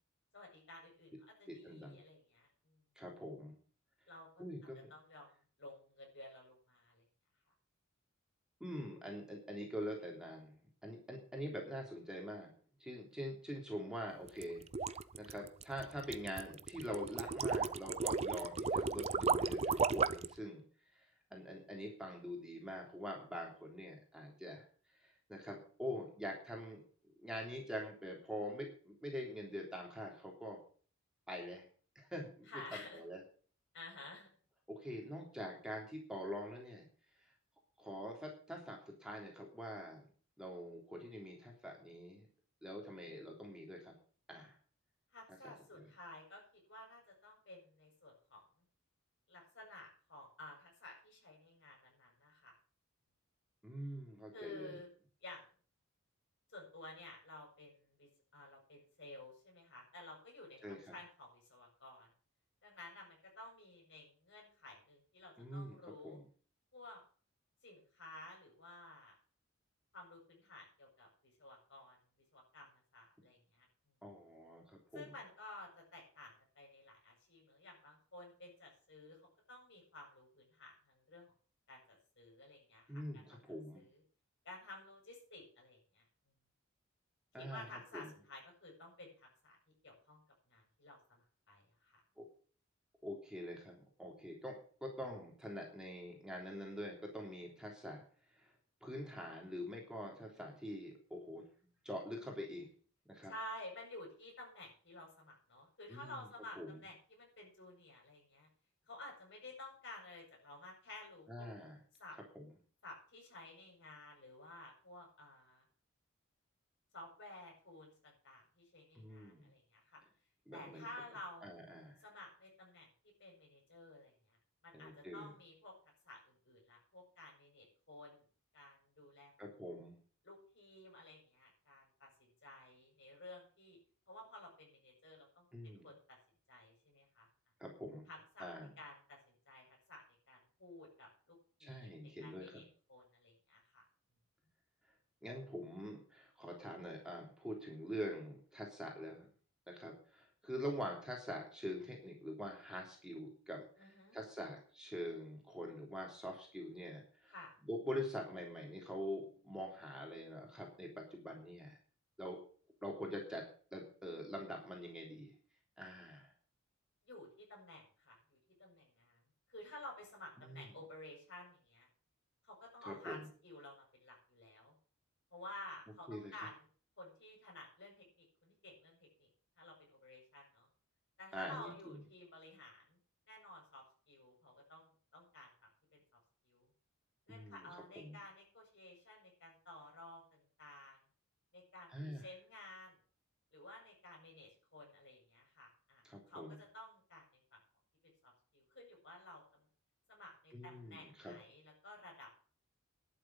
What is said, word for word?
สวัสดิการอื่น ๆ เขาอาจจะดี ต่าง อะไรอย่างเงี้ย อืม ๆ ครับผม เรากอ็ุ๊ย อาจจะก็ ต้องยอมลงเงินเดือนเราลงมา อะไรอย่างเงี้ยค่ะ อืม อัน อัน อันนี้ก็แล้วแต่นาง อันนี้ อัน อันนี้แบบน่าสนใจมาก ชื่น ชื่น ชื่นชมว่า โอเคนะครับ ถ้า ถ้าเป็นงานที่เรารักมาก เราก็ยอมที่จะลดเงินเดือน ซึ่งอัน อัน อันนี้ฟังดูดีมาก เพราะว่าบางคนเนี่ยอาจจะนะครับ โอ้ อยากทำงานนี้จัง แต่พอไม่ ไม่ได้เงินเดือนตามคาด เขาก็ไปแล้ว คไม่่ะ ทำต่อแล้ว อะฮะ โอเค นอกจากการที่ต่อรองแล้วเนี่ย ขอสักทักษะสุดท้ายหน่อยครับว่า เราควรที่จะมีทักษะนี้ แล้วทำไมเราต้องมีด้วยครับ? อา ทักษทักษะะสสุดุดท้าย ท้ายก็คิดว่า น่าจะต้องเป็นในส่วนของลักษณะของ อ่า ทักษะที่ใช้ในงานนั้น ๆ น่ะค่ะ อืม เข้าคใจือเลย อย่าง ส่วนตัวเนี่ยเราเป็นวิศ อ่า เราเป็นเซลส์ใช่ไหมคะ แต่เราก็อยู่ใน ใช่ครัฟังก์ชัน บ ของวิศวกร ดังนั้นน่ะมันก็ต้องมีในเงื่อนไขหนึ่งที่เราอจืะต้ม องรครับู้ผม พวกสินค้า หรือว่าความรู้พื้นฐานเกี่ยวกับวิศวกร วิศวกรรมศาสตร์ อะไรอย่างเงี้ย อืม อ๋อ ครับผซึ่งม มันก็จะแตกต่างกันไปในหลายอาชีพเนาะ อย่างบางคนเป็นจัดซื้อ เขาก็ต้องมีความรู้พื้นฐานทั้งเรื่องของการจัดซื้อ อะไรอย่างเงี้ยค่ะ อืม การทครับำผจัดซื้อ ม การทำโลจิสติกส์ อะไรอย่างเงี้ย อืม อคา ิดว่าทครัับกษะสุดผม ท้าย ก็คือต้องเป็นทักษะที่เกี่ยวข้องกับงานที่เราสมัครไปอะค่ะ โอ โอเคเลยครับ โอเค ก็ ก็ต้องถนัดในงานนั้น ๆ ด้วย ก็ต้องมีทักษะพื้นฐาน หรือไม่ก็ทักษะที่ โอ้โฮ เจาะลึกเข้าไปอีกนะครัใชบ ่ มันอยู่ที่ตำแหน่งที่เราสมัครเนาะ คืออืม ถ้าเราสมัครตครับผม ำแหน่งที่มันเป็น Junior อะไรอย่างเงี้ย เขาอาจจะไม่ได้ต้องการอะไรจากเรามาก แค่รู้อา พวกศัพท์ ครับผม ศัพท์ที่ใช้ในงาน หรือว่าพวก อ่า ซอฟต์แวร์ Tools ต่าง ๆ ที่ใช้ในงอืม าน อะไรอย่างเงี้ยค่ะ แแตบ่บ เหมือถน้ากับ เราอา ๆ สมัครในตำแหน่งที่เป็น Manager อะไรอย่างเงี้ย มันอาจจะต้องManager มีพวกทักษะอื่น ๆ แล้ว พวกการ manage คน การดูแลครับผม ลูกทีม อะไรอย่างเงี้ย การตัดสินใจในเรื่องที่ เพราะว่าพอเราเป็น Manager เราต้องเป็นคนอืม ตัดสินใจ ใช่ไหมคะ อะ ครับผม ทักษอะในา การตัดสินใจ ทักษะในการพูดกับลูกทใชี่ ม ในการ เห็นด้วยครับ manage คน อะไรอย่างเงี้ยค่ะ อืม งั้นผมขอถามหน่อย อ่า พูดถึงเรื่องทักษะแล้วนะครับ คือระหว่างทักษะเชิงเทคนิค หรือว่า Hard Skill กับอือฮึ ทักษะเชิงคน หรือว่า Soft Skill เนี่ย ค่ะ บ บริษัทใหม่ ๆ นี่เขามองหาอะไรเหรอครับในปัจจุบันเนี่ย? เรา เราควรจะจัด ล เอ่อ ลำดับมันยังไงดี? อา อยู่ที่ตำแหน่งค่ะ อยู่ที่ตำแหน่งงาน คือถ้าเราไปสมัครอืตำแหน่ง ม Operation อย่างเงี้ย เขาก็ต้องคเรอัา บผHard ม Skill เรามาเป็นหลักอยู่แล้ว เพราะว่าโอเเขาต้องกเคเลยคาร รับ คนที่ถนัดเรื่องเทคนิค คนที่เก่งเรื่องเทคนิค ถ้าเราเป็น Operation เนาะ แต่อถ้าา เราอยจรู่ิง ๆ ทีมบริหาร แน่นอน Soft Skill เขาก็ต้อง ต้องการฝั่งที่เป็น Soft Skill เงอืื่อนไข ม เอ่อ ในการ ครับผม Negotiation ในการต่อรองต่าง ๆ ในการพรีเซนอา ต์งาน หรือว่าในการ manage คน อะไรอย่างเงี้ยค่ะ อา ครับเขผาก็จะม ต้องการในฝั่งของที่เป็น Soft Skill ขึ้นอยู่ว่าเรา ส สมัครในอืตำแม หน่งคไหน รับ แล้วก็ระดับ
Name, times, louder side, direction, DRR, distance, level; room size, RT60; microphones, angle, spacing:
voice 1, 0.3-1.1 1.4-2.8 4.1-4.4 4.7-7.0 32.4-33.0 33.7-34.3 45.1-48.4 49.3-52.5 54.3-54.9 55.2-55.5 56.5-62.1 62.6-66.2 66.7-67.0 67.6-69.1 69.9-72.0 72.3-73.7 74.9-81.3 81.7-83.4 83.8-84.0 84.4-86.1 87.3-89.6 89.8-90.2 90.5-92.0 103.3-108.5 108.9-111.5 112.0-112.2 112.8-115.6 116.9-120.0 120.5-121.5 122.0-122.9 123.2-124.4 124.6-125.7 126.0-128.2 128.5-129.3 130.2-133.8 134.1-136.0 136.5-137.3 138.1-142.6 142.9-143.8 153.8-154.2 157.3-157.5 167.0-169.2 169.5-171.9 172.4-174.7 175.3-176.6 177.0-179.3 179.6-180.7 181.2-183.0 183.3-185.5 185.9-186.0 186.4-186.7 187.3-191.0 191.5-193.0 193.5-197.6 198.0-199.7 200.1-202.3, left 2 dB, 60° left, 0 dB, 8.0 m, -54 dB
voice 2, 1.5-2.0 3.0-3.6 4.4-4.9 8.6-12.5 12.8-14.7 15.1-20.6 20.9-24.6 25.0-26.8 27.2-30.6 31.3-31.6 31.9-33.2 34.7-36.9 37.8-40.0 40.4-42.3 42.6-43.9 44.3-44.5 45.4-45.9 53.6-54.8 60.6-60.9 65.4-65.8 66.0-66.2 74.0-75.0 82.9-83.9 87.3-87.7 87.9-88.1 92.2-92.3 93.0-98.0 98.4-98.5 98.8-101.4 101.8-102.7 103.1-103.3 105.9-106.1 106.6-106.8 111.3-111.8 112.3-112.5 118.9-119.5 120.5-120.8 121.4-121.9 124.7-125.3 129.4-130.0 135.5-135.9 137.6-138.1 138.4-138.7 141.6-142.6 145.2-149.3 149.7-153.6 154.1-157.3 157.6-161.8 162.2-162.4 162.8-165.3 165.8-166.3 170.4-170.6 172.9-173.3 176.1-176.3 181.3-182.0 187.3-187.7 187.9-188.2 191.9-192.3 196.0-196.6 200.5-201.3, equal, 5° right, 0 dB, 3.3 m, -45 dB
sound 1, 14.3-20.3, right 5 dB, 30° right, 0.6 m, -35 dB
11.5 x 7.9 x 8.8 m, 0.43 s
head